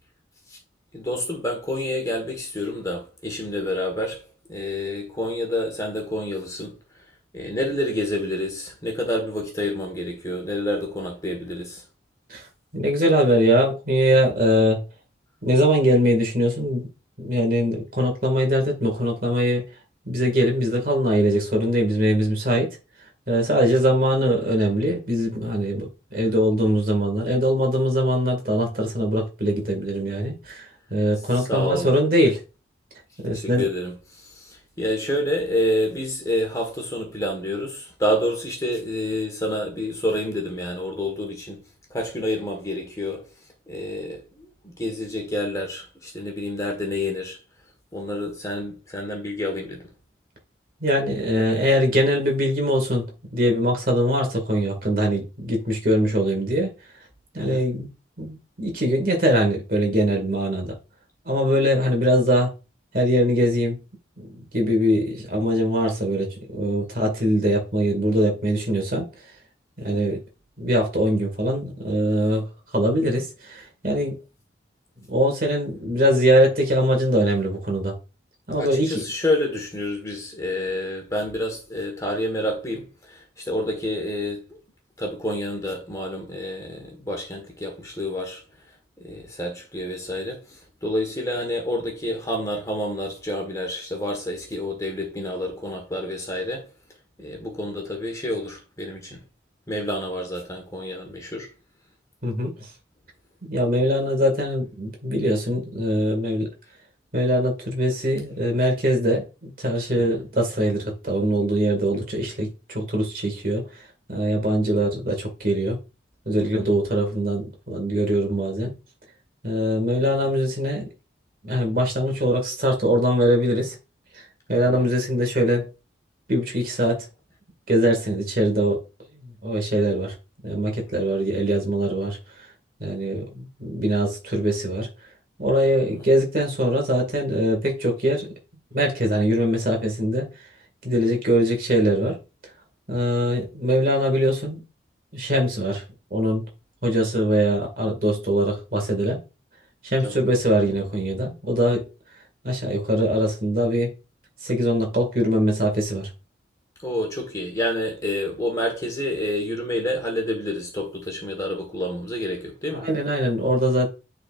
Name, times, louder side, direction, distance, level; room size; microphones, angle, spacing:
voice 1, 0.9-4.2 4.5-6.7 7.3-11.8 31.4-31.9 33.3-41.6 41.9-43.3 43.7-47.4 47.9-49.8 57.4-57.6 78.6-84.4 85.0-88.4 89.0-90.4 90.8-96.7 97.2-99.2 99.7-101.5 109.9-110.2 116.4-116.7 124.6-124.9 150.0-150.2 156.8-162.9, left 1 dB, 20° left, 1.5 m, -28 dB
voice 2, 12.7-14.8 15.4-16.9 17.2-19.7 20.1-22.7 23.3-32.4 33.2-33.7 50.8-56.7 57.3-57.9 58.2-60.7 61.3-62.5 62.9-63.8 64.2-64.3 64.5-69.1 69.8-70.2 70.6-72.4 72.7-74.2 75.1-77.9 78.5-79.0 102.2-102.5 103.4-106.5 107.1-113.6 114.1-115.8 116.3-118.7 119.4-120.8 121.4-123.8 124.2-125.6 126.3-127.1 127.7-128.8 129.2-130.1 130.4-132.2 132.8-134.9 135.4-138.3 138.7-140.3 140.8-142.2 142.9-144.6 145.1-145.8 146.1-146.4 146.8-149.2 149.9-151.9 152.4-153.9 154.4-156.1 162.8-163.9, equal, 50° right, 2.2 m, -22 dB
9.8 x 4.3 x 2.5 m
head